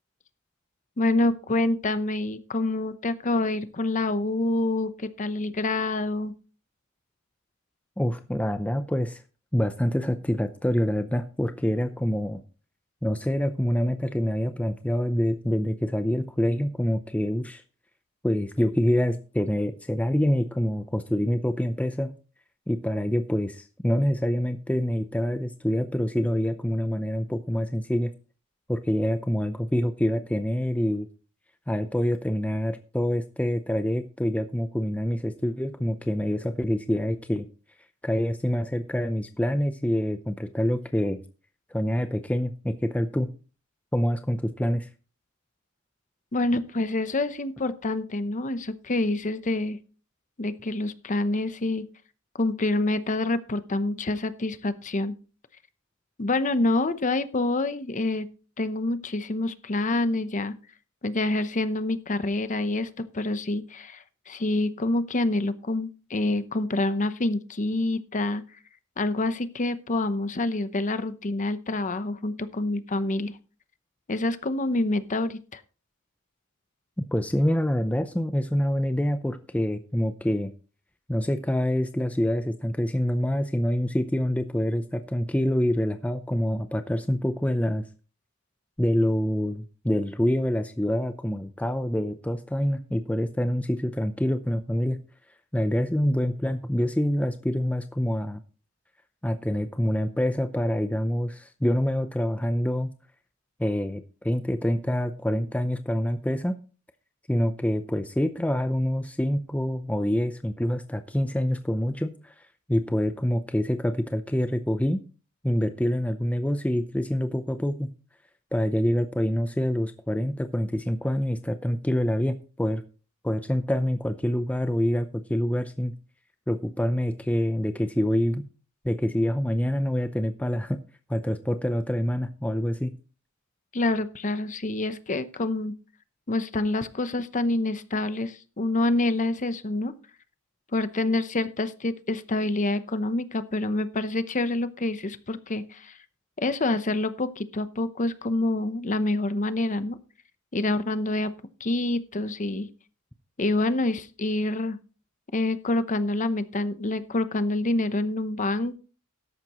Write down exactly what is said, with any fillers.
Bueno, cuéntame, ¿y cómo te acabo de ir con la U? ¿Qué tal el grado? Uf, la verdad, pues bastante satisfactorio, la verdad, porque era como, no sé, era como una meta que me había planteado desde, desde que salí del colegio, como que, uff, pues yo quisiera tener, ser alguien y como construir mi propia empresa, y para ello, pues no necesariamente necesitaba estudiar, pero sí lo veía como una manera un poco más sencilla, porque ya era como algo fijo que iba a tener y haber podido terminar todo este trayecto y ya como culminar mis estudios, como que me dio esa felicidad de que cada día estoy más cerca de mis planes y de completar lo que soñaba de pequeño. ¿Y qué tal tú? ¿Cómo vas con tus planes? Bueno, pues eso es importante, ¿no? Eso que dices de, de que los planes y cumplir metas reportan mucha satisfacción. Bueno, no, yo ahí voy, eh, tengo muchísimos planes ya, pues ya ejerciendo mi carrera y esto, pero sí, sí como que anhelo com- eh, comprar una finquita, algo así que podamos salir de la rutina del trabajo junto con mi familia. Esa es como mi meta ahorita. Pues sí, mira, la verdad es, un- es una buena idea porque como que, no sé, cada vez las ciudades están creciendo más y no hay un sitio donde poder estar tranquilo y relajado, como apartarse un poco de las, de lo, del ruido de la ciudad, como el caos de toda esta vaina y poder estar en un sitio tranquilo con la familia. La verdad es un buen plan. Yo sí aspiro más como a a tener como una empresa para, digamos, yo no me veo trabajando eh, veinte, treinta, cuarenta años para una empresa, sino que pues sí, trabajar unos cinco o diez o incluso hasta quince años por mucho y poder como que ese capital que recogí, invertirlo en algún negocio y ir creciendo poco a poco para ya llegar por ahí, no sé, a los cuarenta, cuarenta y cinco años y estar tranquilo en la vida, poder, poder sentarme en cualquier lugar o ir a cualquier lugar sin preocuparme de que, de que si voy, de que si viajo mañana no voy a tener para, la- para el transporte la otra semana o algo así. Claro, claro, sí, es que como, como están las cosas tan inestables, uno anhela es eso, ¿no? Poder tener cierta esti- estabilidad económica, pero me parece chévere lo que dices porque eso, hacerlo poquito a poco es como la mejor manera, ¿no? Ir ahorrando de a poquitos y, y bueno, is- ir eh, colocando la meta, en- le- colocando el dinero en un banco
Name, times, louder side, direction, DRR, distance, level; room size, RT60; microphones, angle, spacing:
voice 1, 1.0-6.3 46.3-49.8 50.4-51.9 52.4-55.1 56.2-58.3 58.6-60.6 61.0-68.4 69.0-73.3 74.1-75.6 133.7-135.8 136.3-139.9 140.7-146.0 146.4-150.0 150.5-151.3 151.6-152.7 153.4-154.8 155.3-158.8, left 2 dB, 35° left, 12 dB, 0.8 m, -27 dB
voice 2, 8.0-9.2 9.5-12.4 13.0-17.6 18.2-22.1 22.7-28.1 28.7-31.1 31.7-37.5 38.0-41.2 41.7-43.3 43.9-44.9 77.0-80.5 81.1-87.9 88.8-95.0 95.5-98.4 99.2-102.9 103.6-106.6 107.3-112.3 112.7-115.0 115.4-117.9 118.5-122.8 123.2-125.9 126.5-128.5 128.8-130.8 131.1-132.9, equal, 5° left, 9 dB, 0.6 m, -26 dB
13.5 x 11.0 x 3.0 m, 0.36 s
head